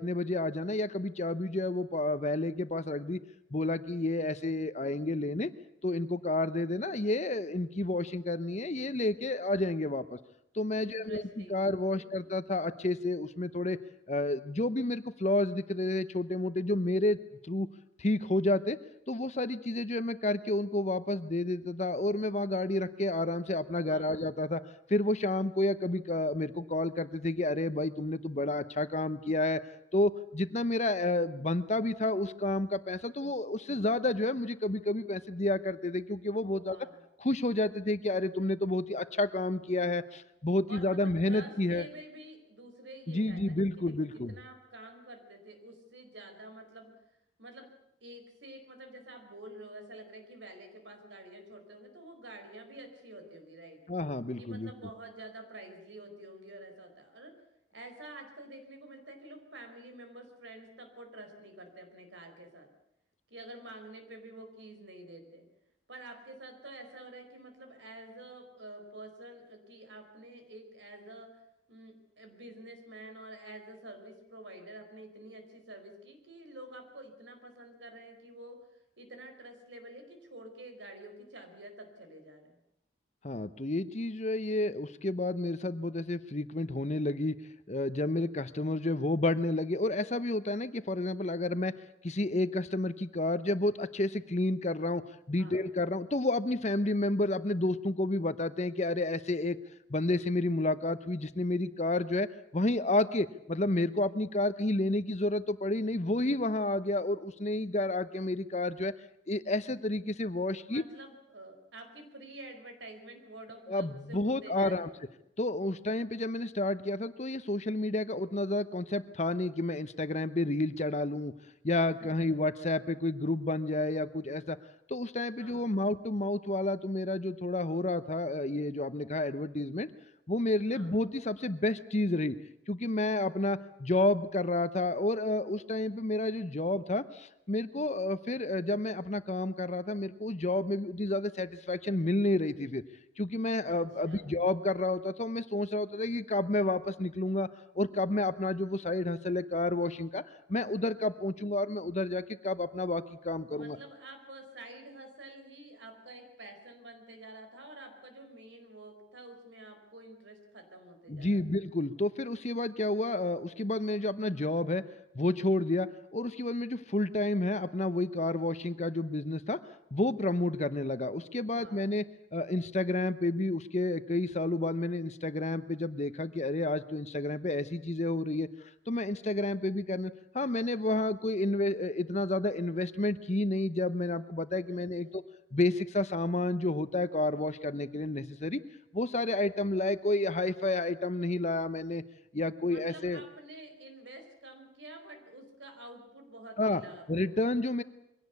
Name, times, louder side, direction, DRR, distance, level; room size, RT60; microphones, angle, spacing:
voice 1, 0.0-3.2 3.5-5.5 5.8-10.2 10.5-13.8 14.1-17.2 17.4-17.7 18.0-18.8 19.1-24.6 24.9-29.6 29.9-36.8 37.2-41.9 43.1-44.3 53.9-54.7 83.2-87.4 87.7-91.8 92.0-99.6 99.9-102.3 102.5-108.9 109.3-110.8 113.7-114.9 115.4-121.3 121.6-124.6 124.9-129.9 130.3-132.4 132.7-142.8 143.2-147.5 147.8-150.2 150.5-153.8 161.1-164.8 165.1-169.6 169.9-172.0 172.3-178.5 178.9-185.2 185.5-188.6 188.9-192.0 192.3-193.2 196.6-196.8 197.1-197.8, left 2 dB, 35° left, 13 dB, 0.8 m, -30 dB
voice 2, 10.8-11.6 11.9-12.0 23.8-24.2 36.5-37.0 40.7-46.9 47.4-47.7 48.0-53.8 54.4-57.3 57.7-62.7 63.3-65.5 65.9-71.4 71.7-78.6 79.0-82.6 95.4-95.7 110.7-115.1 122.0-122.3 125.4-125.8 130.7-131.0 143.7-143.8 144.0-144.2 153.5-161.4 171.5-171.9 184.7-185.2 192.7-197.4, right 1 dB, 80° right, 6 dB, 4.8 m, -49 dB
23.0 x 17.5 x 8.3 m, 0.83 s
head